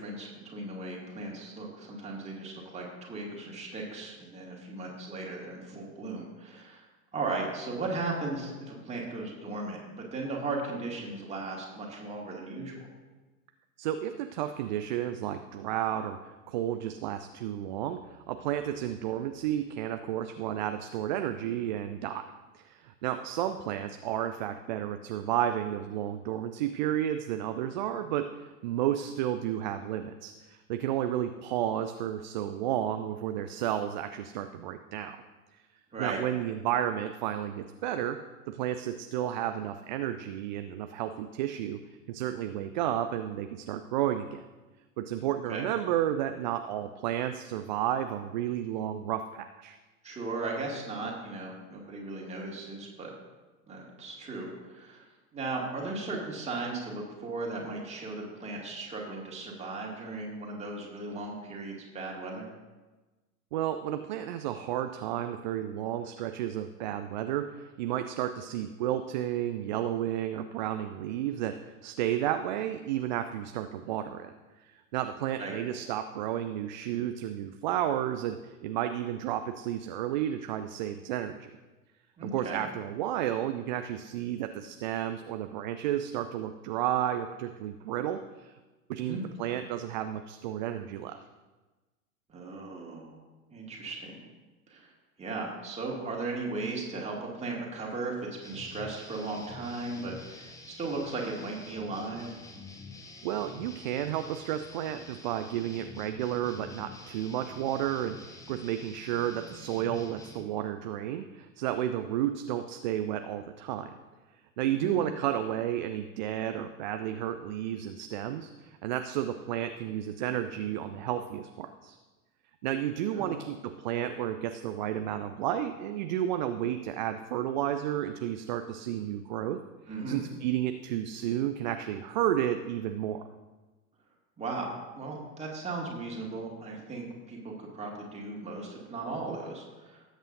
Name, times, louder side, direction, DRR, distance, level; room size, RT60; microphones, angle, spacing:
voice 1, 0.0-6.8 7.1-9.8 10.1-12.9 35.9-36.2 45.5-45.7 50.0-53.1 53.7-55.1 55.3-62.5 75.4-75.5 82.2-82.7 89.0-89.2 92.3-93.2 93.5-94.2 94.7-94.9 95.2-102.4 114.7-114.9 123.1-123.4 129.9-130.2 134.4-140.0, right 3 dB, 15° right, -2 dB, 2.3 m, -37 dB
voice 2, 13.8-22.2 22.5-35.2 36.0-38.2 38.5-41.8 42.1-44.4 45.0-49.8 63.5-74.3 74.6-81.5 82.2-88.5 88.9-91.2 103.2-113.9 114.6-122.0 122.6-129.6 130.1-133.2, right 11 dB, 35° right, 8 dB, 0.4 m, -32 dB
sound 1, 98.4-110.4, left 3 dB, 10° left, 0.6 m, -48 dB
18.5 x 8.1 x 2.6 m, 1.2 s
figure-of-eight pair, 90°, 43 cm